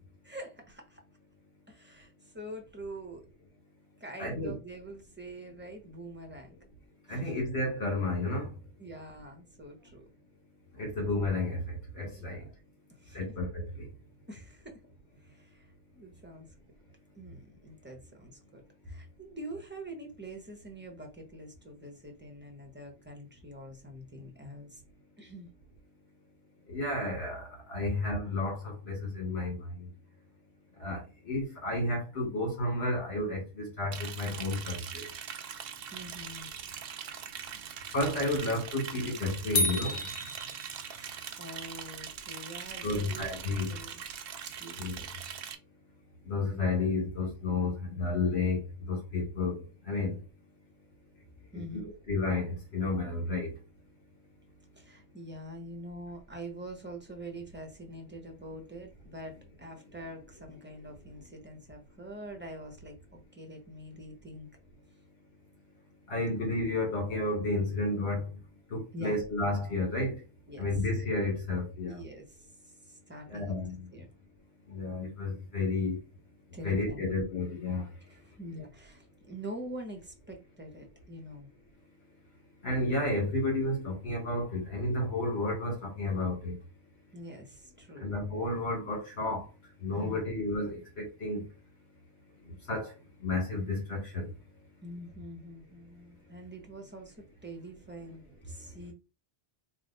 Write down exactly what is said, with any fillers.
So true. I Kind of, think they will say, right? Boomerang. I think it's their karma, you know. Yeah, so true. It's the boomerang effect. That's right. Said perfectly. That sounds good. Mm, that sounds good. Do you have any places in your bucket list to visit in another country or something else? Yeah, I have lots of places in my mind. Uh, if I have to go somewhere, I would actually start with my own country. Mm-hmm. First, I would love to see the Kashmir, you know, Okay, yeah, those very valleys, beautiful. Beautiful. those valleys, those snows, the lake, those people. I mean, it Mm-hmm. looks divine. It's phenomenal, right? Yeah, you know, I was also very fascinated about it, but after some kind of incidents I've heard, I was like, okay, let me rethink. I believe you are talking about the incident what took Yeah, place last year, right? I mean, yes, this year itself. Yeah. yes, starting of this Um, year. yeah, it was very, very Terrifying. terrible. Yeah. Yeah, no one expected it, you know. And yeah, everybody was talking about it. I mean, the whole world was talking about it. Yes, And true. the whole world got shocked. Nobody was expecting such massive destruction. Mm-hmm. And it was also terrifying. See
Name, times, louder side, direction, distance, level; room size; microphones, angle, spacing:
voice 1, 0.2-1.0 1.7-3.3 4.0-6.6 7.1-7.3 8.8-10.0 12.1-12.5 13.0-13.2 14.3-14.8 15.2-16.5 17.1-24.8 25.2-25.5 35.9-36.5 40.9-44.0 44.4-45.1 51.5-51.9 54.8-64.5 68.9-69.2 70.5-70.6 71.8-73.6 73.9-74.1 76.5-77.1 78.1-81.5 87.1-88.1 89.9-90.3 94.8-98.9, right 1 dB, 10° right, 0.9 m, -45 dB
voice 2, 4.2-4.5 7.1-8.5 10.8-12.5 13.1-13.9 26.7-29.9 30.8-35.1 37.9-40.0 42.8-43.8 44.8-45.0 46.3-50.2 51.5-51.8 52.1-53.5 66.1-68.3 68.7-70.2 70.6-72.0 73.3-73.9 74.7-76.0 76.6-77.9 82.6-86.6 88.0-89.5 89.8-91.4 92.7-92.9 93.2-94.3, left 2 dB, 65° left, 2.1 m, -31 dB
Liquid, 33.9-45.5, right 8 dB, 65° right, 0.8 m, -42 dB
sound 1, 39.6-41.1, left 2 dB, 80° left, 1.3 m, -31 dB
3.5 x 2.6 x 4.0 m
omnidirectional pair, 1.2 m